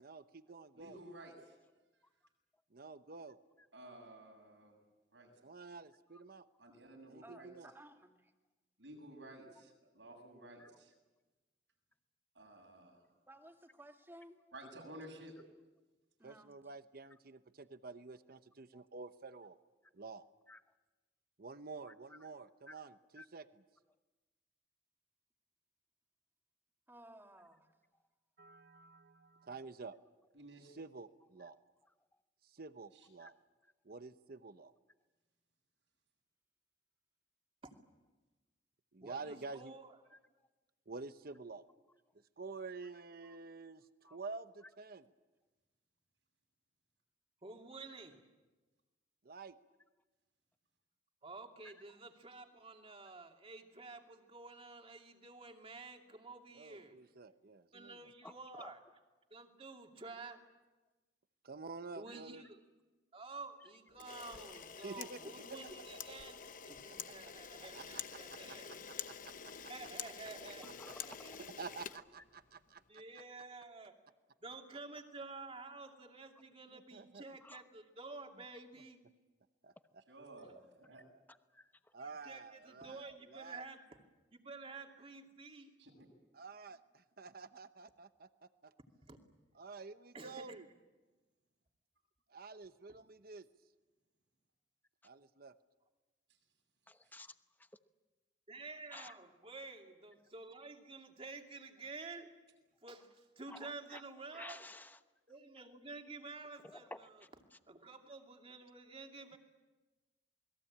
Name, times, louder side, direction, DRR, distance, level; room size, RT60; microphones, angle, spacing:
voice 1, 0.0-1.0 2.7-3.4 5.4-6.5 7.1-7.7 16.2-19.6 19.9-20.2 21.4-23.6 28.4-30.0 30.6-31.6 32.4-33.3 33.8-34.7 38.9-39.8 40.9-41.6 42.4-45.1 49.2-49.6 56.5-58.1 61.4-62.4 64.0-64.1 64.8-65.6 67.6-69.5 71.6-73.0 76.7-77.2 78.4-78.5 79.6-79.7 81.9-83.7 86.3-88.3 88.6-88.7 89.5-90.7 92.3-93.5 95.0-95.5, right 4 dB, 55° right, 11 dB, 0.9 m, -49 dB
voice 2, 0.8-1.6 3.7-4.7 5.1-5.3 6.6-7.5 8.8-10.9 12.3-13.0 14.5-15.3 30.4-30.7 32.9-33.1 67.7-67.8 70.6-70.7 80.1-81.0 85.8-86.1, right 1 dB, 90° right, 1 dB, 7.5 m, -54 dB
voice 3, 7.2-8.3 13.3-14.4 16.2-16.5 26.9-27.7, right 1 dB, 15° right, 3 dB, 2.3 m, -57 dB
voice 4, 39.0-39.9 47.4-48.2 51.2-56.9 57.7-58.8 59.3-60.4 62.0-62.6 63.1-68.7 69.7-71.3 72.9-74.0 74.4-79.0 80.4-80.5 82.2-83.8 84.4-85.8 89.1-89.2 90.1-90.6 98.5-102.3 102.8-104.6 105.3-106.9 107.7-109.4, right 3 dB, 30° right, 3 dB, 2.6 m, -50 dB
voice 5, 58.2-58.7 62.1-62.2 70.8-71.5 77.4-77.6 81.5-81.9 96.9-97.7 98.9-99.2 103.5-104.0 104.3-105.0 106.6-107.6, left 2 dB, 10° left, 10 dB, 1.0 m, -54 dB
Camera, 64.0-72.7, left 7 dB, 50° left, 1.0 m, -48 dB
28.5 x 21.0 x 8.7 m, 1.2 s
head